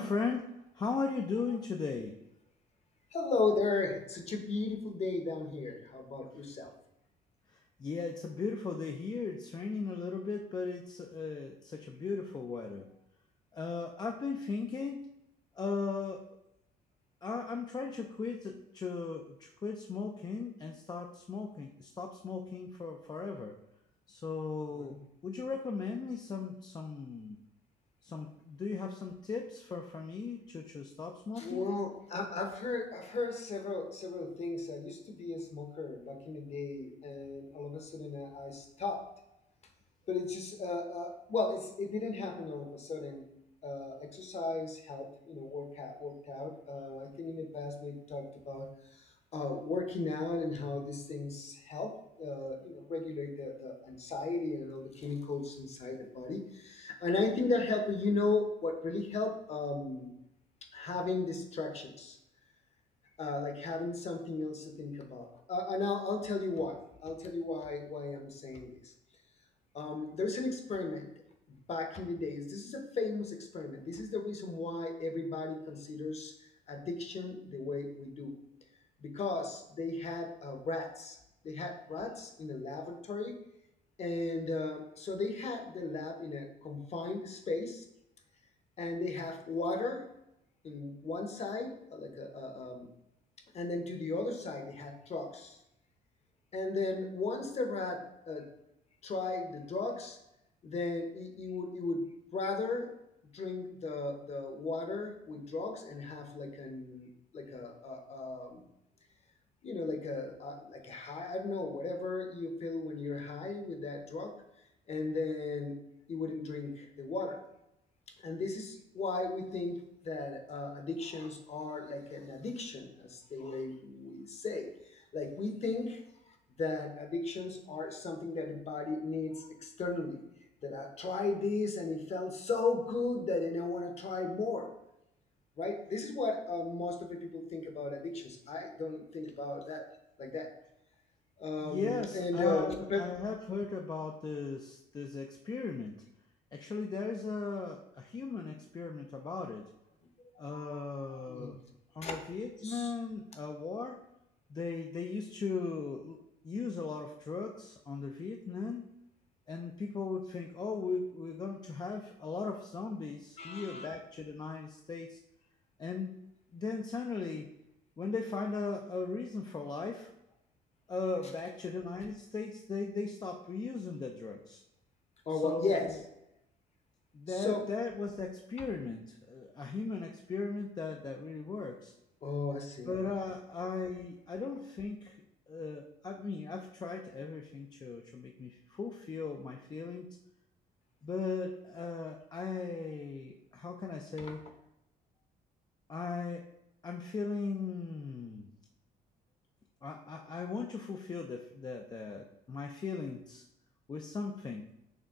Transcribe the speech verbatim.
Friend, how are you doing today? Hello there. It's such a beautiful day down here. How about yourself? Yeah, it's a beautiful day here. It's raining a little bit, but it's uh, such a beautiful weather. Uh, I've been thinking. Uh, I, I'm trying to quit to, to quit smoking and start smoking. Stop smoking for forever. So, would you recommend me some some some? Do you have some tips for for me to to stop smoking? Well, I- I've heard I've heard several several things. I used to be a smoker back in the day, and all of a sudden I, I stopped. But it just uh, uh, well, it's, it didn't happen all of a sudden. Uh, exercise helped, you know, work out, worked out. Uh, I think in the past we talked about uh, working out and how these things help, uh, you know, regulate the, the anxiety and all the chemicals inside the body. And I think that helped. You know what really helped? Um, having distractions, uh, like having something else to think about. Uh, and I'll, I'll tell you why. I'll tell you why why I'm saying this. Um, there's an experiment back in the days. This is a famous experiment. This is the reason why everybody considers addiction the way we do. Because they had uh, rats. They had rats in a laboratory. And uh, so they had the lab in a confined space. And they have water in one side, uh, like a, a um, and then to the other side, they had drugs. And then once the rat uh, tried the drugs, then it, it would it would rather drink the the water with drugs and have like an like a, a um, you know like a, a like a high, I don't know, whatever you feel when you're high with that drug, and then you wouldn't drink the water. And this is why we think that uh, addictions are like an addiction, as the way we say. Like we think that addictions are something that the body needs externally. That I tried this and it felt so good that then I want to try more, right? This is what uh, most of the people think about addictions. I don't think about that like that. Um, Yes, and uh, uh, I but have heard about this this experiment. Actually, there is a, a human experiment about it. Uh, on the Vietnam uh, War, they they used to use a lot of drugs on the Vietnam, and people would think, oh, we, we're going to have a lot of zombies here back to the United States, and then suddenly, when they find a, a reason for life, uh, back to the United States, they, they stop using the drugs. oh well, So yes. that So that was the experiment, uh, a human experiment that, that really works. oh, I see. But uh, I I don't think. Uh, I mean, I've tried everything to, to make me fulfill my feelings, but uh, I how can I say I I'm feeling I, I, I want to fulfill the, the, the my feelings with something.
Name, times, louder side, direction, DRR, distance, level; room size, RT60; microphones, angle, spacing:
voice 1, 0.0-2.2 7.8-12.9 13.5-15.1 15.6-16.3 17.2-23.6 24.1-27.4 28.0-31.7 141.6-146.0 146.5-149.6 150.4-151.6 152.0-154.0 154.5-156.2 156.4-158.9 159.5-165.2 165.8-166.2 166.5-167.5 168.0-170.1 170.9-174.6 175.3-176.0 177.1-181.9 182.9-185.2 185.5-190.1 191.0-194.4 195.9-196.5 196.8-198.4 199.8-203.4 203.9-204.7, left 4 dB, 25° left, 3 dB, 0.4 m, -38 dB
voice 2, 3.1-6.7 24.7-25.0 31.4-39.1 40.1-43.2 43.6-60.1 60.7-62.2 63.2-68.9 69.7-71.1 71.7-76.3 76.7-78.3 79.0-81.2 81.4-83.4 84.0-87.8 88.8-90.1 90.6-92.9 93.5-95.6 96.5-98.5 99.0-100.2 100.6-102.0 102.3-102.9 103.3-108.6 109.6-114.3 114.9-115.8 116.1-117.4 118.2-126.0 126.6-130.2 130.6-134.7 135.6-139.8 140.2-140.5 141.4-143.1 150.3-151.5 152.0-152.2 152.6-152.9 163.4-163.9 175.3-176.0 177.3-177.6 182.2-182.9 194.2-194.3, left 3 dB, 40° left, 5 dB, 0.8 m, -36 dB
6.2 x 2.2 x 3.6 m, 0.83 s
cardioid pair, 110°, 17 cm